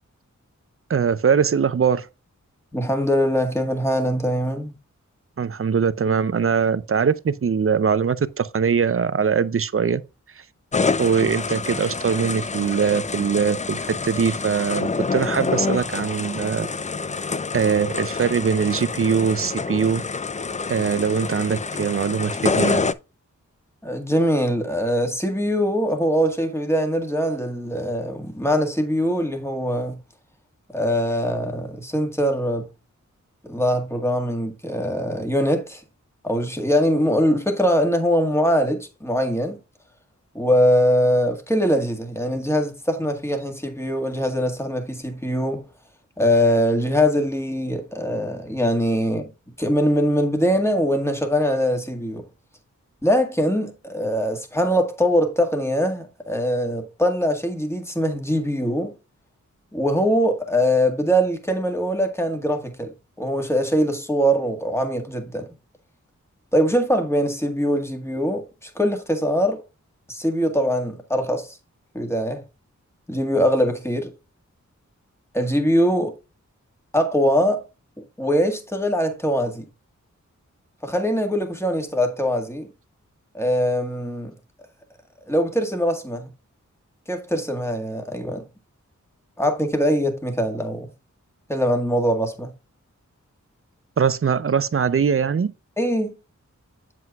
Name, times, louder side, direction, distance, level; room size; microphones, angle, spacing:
voice 1, 0.9-2.1 5.4-10.0 10.4-10.5 11.0-16.7 17.5-20.0 20.7-22.9 94.0-95.5, right 6 dB, 45° right, 0.5 m, -22 dB
voice 2, 2.7-4.7 23.8-30.0 30.7-32.7 33.4-35.8 36.2-39.6 40.4-45.6 46.2-49.3 49.6-52.3 53.0-58.9 59.7-62.9 63.2-65.5 66.5-69.6 70.1-71.6 71.9-72.4 73.1-74.1 75.3-76.1 76.9-77.6 78.2-79.6 80.8-82.7 83.3-84.3 85.3-86.3 87.1-88.4 89.4-90.9 91.5-92.5 95.8-96.2, equal, 10° left, 1.8 m, -22 dB
sound 1, 10.7-22.9, left 4 dB, 25° left, 0.4 m, -27 dB
7.7 x 7.6 x 2.4 m
wide cardioid pair, 65°, 31 cm